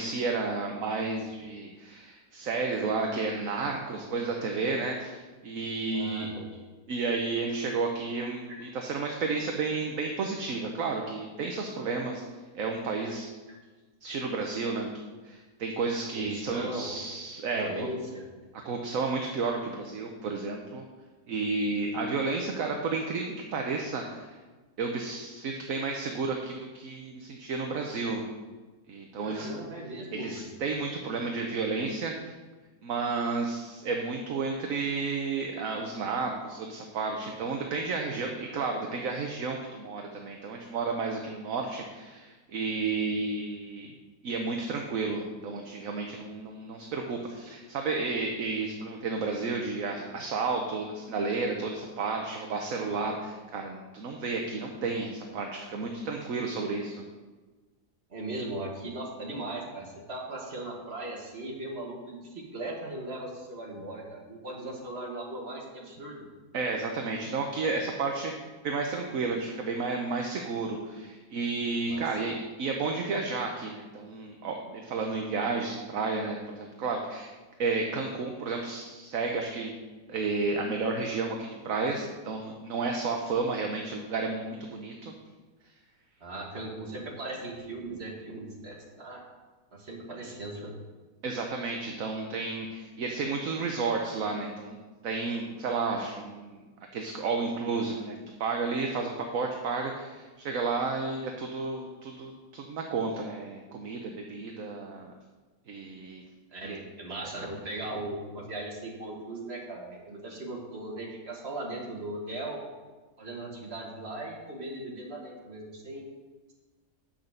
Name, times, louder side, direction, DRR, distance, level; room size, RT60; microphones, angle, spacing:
voice 1, 0.0-6.5 6.9-12.2 12.5-13.3 14.0-14.9 15.2-17.9 18.6-20.8 21.3-24.4 24.8-28.2 28.9-29.5 30.1-32.3 32.8-43.9 44.2-57.0 66.5-77.3 77.6-79.8 80.1-85.1 91.2-94.8 95.0-96.6 96.9-105.1 105.7-106.2 106.6-106.8, right 4 dB, 60° right, 2 dB, 1.2 m, -32 dB
voice 2, 5.9-6.5 16.1-16.9 17.6-18.3 29.2-30.4 58.1-66.3 71.8-72.1 86.2-89.2 89.7-90.7 106.5-112.6 113.2-116.1, right 1 dB, 40° right, -1 dB, 2.1 m, -38 dB
8.8 x 6.4 x 6.6 m, 1.3 s
omnidirectional pair, 1.7 m